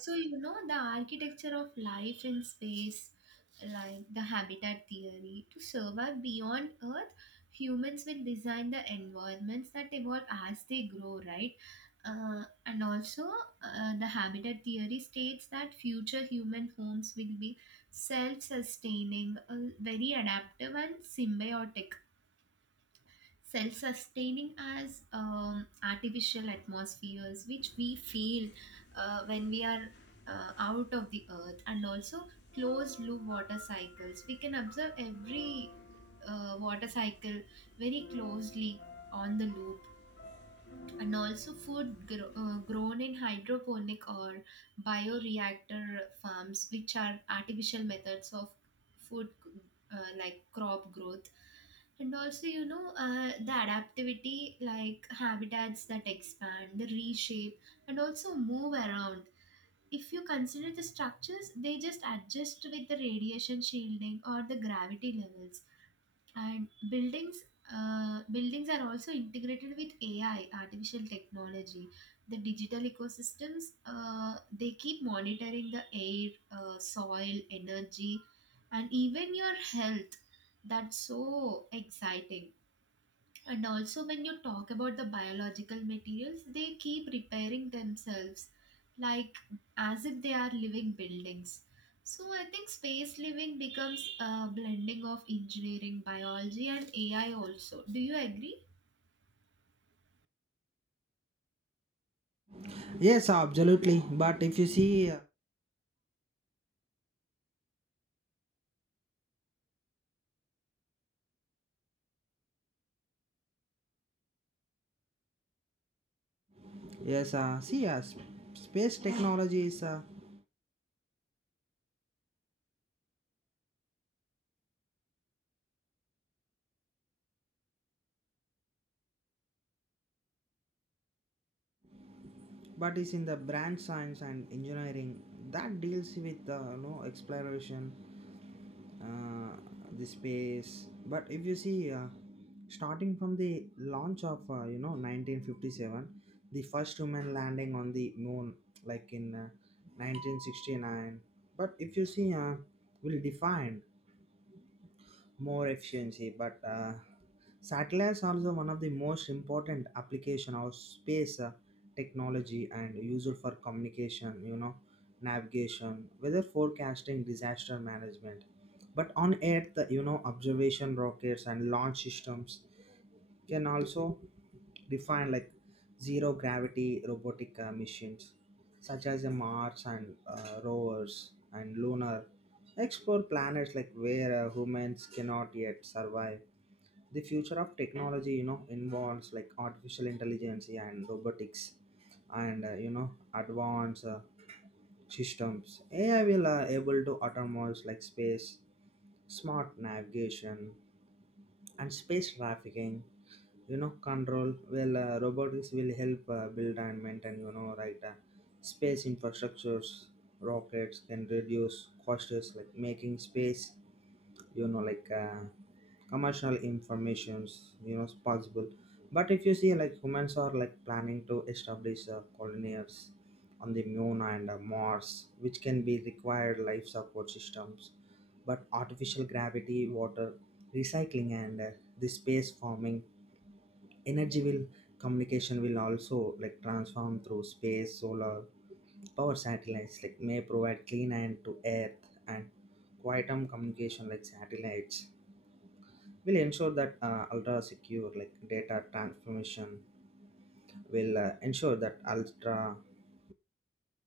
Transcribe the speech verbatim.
So, you know, the architecture of life in space, like the habitat theory, to survive beyond Earth, humans will design the environments that evolve as they grow, right? Uh, and also, uh, the habitat theory states that future human homes will be self sustaining, uh, very adaptive, and symbiotic. Self-sustaining as um, artificial atmospheres which we feel uh, when we are uh, out of the earth, and also closed loop water cycles. We can observe every uh, water cycle very closely on the loop, and also food gro- uh, grown in hydroponic or bioreactor farms, which are artificial methods of food, uh, like crop growth. And also, you know, uh, the adaptivity, like habitats that expand, the reshape, and also move around. If you consider the structures, they just adjust with the radiation shielding or the gravity levels. And buildings uh, buildings are also integrated with A I, artificial technology. The digital ecosystems, uh, they keep monitoring the air, uh, soil, energy, and even your health. That's so exciting. And also, when you talk about the biological materials, they keep repairing themselves, like as if they are living buildings. So, I think space living becomes a blending of engineering, biology, and A I also. Do you agree? Yes, absolutely. But if you see, uh, yes, uh, see, uh, s- space technology is uh, but is in the branch science and engineering that deals with the you know exploration, uh, the space. But if you see, uh, starting from the launch of uh, you know nineteen fifty-seven, the first human landing on the moon, like in uh, nineteen sixty-nine. But if you see, uh, will define more efficiency. But uh, satellites are also one of the most important application of space uh, technology and used for communication, you know, navigation, weather forecasting, disaster management. But on Earth, you know, observation rockets and launch systems can also define like zero gravity robotic uh, missions such as the Mars and uh, rovers and lunar explore planets like where uh, humans cannot yet survive. The future of technology, you know, involves like artificial intelligence and robotics and uh, you know advanced uh, systems. AI will uh, able to autonomous like space smart navigation and space trafficking, you know, control. Well, uh, robotics will help uh, build and maintain, you know, right, uh, space infrastructures. Rockets can reduce costs like making space, you know, like uh, commercial informations, you know, possible. But if you see, like humans are like planning to establish uh, colonies on the moon and uh, Mars, which can be required life support systems. But artificial gravity, water recycling, and uh, the space farming, energy will communication will also like transform through space. Solar power satellites like may provide clean and to earth and quantum communication like satellites will ensure that uh, ultra secure like data transformation will uh, ensure that ultra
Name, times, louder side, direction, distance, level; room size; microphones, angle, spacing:
voice 1, 0.0-22.0 23.1-23.2 23.5-29.9 30.3-32.3 32.5-35.7 36.2-38.8 39.1-39.8 41.0-48.5 49.1-59.6 59.9-65.5 66.3-78.3 78.7-80.1 80.6-82.5 83.4-88.4 89.0-91.6 92.1-98.6, right 3 dB, 75° right, 1.2 m, -38 dB
sound 1, 27.6-42.9, left 3 dB, 65° left, 4.4 m, -53 dB
voice 2, 102.5-105.2 116.6-120.4 131.9-146.2 146.5-148.5 148.8-149.5 149.9-151.2 151.6-152.6 153.0-153.8 154.5-154.6 155.1-157.1 157.6-161.5 162.0-164.7 165.2-168.4 168.9-173.0 173.5-174.2 174.9-175.4 176.0-178.3 178.8-182.2 182.8-186.4 187.1-191.7 192.1-198.6 199.0-200.8 201.6-208.2 208.6-210.1 210.4-213.7 214.3-215.5 215.8-223.1 223.6-227.9 228.2-230.4 230.7-233.6 234.1-242.5 243.0-245.1 245.9-250.3 250.7-252.9, right 2 dB, 30° right, 1.1 m, -35 dB
12.0 x 7.6 x 4.7 m
head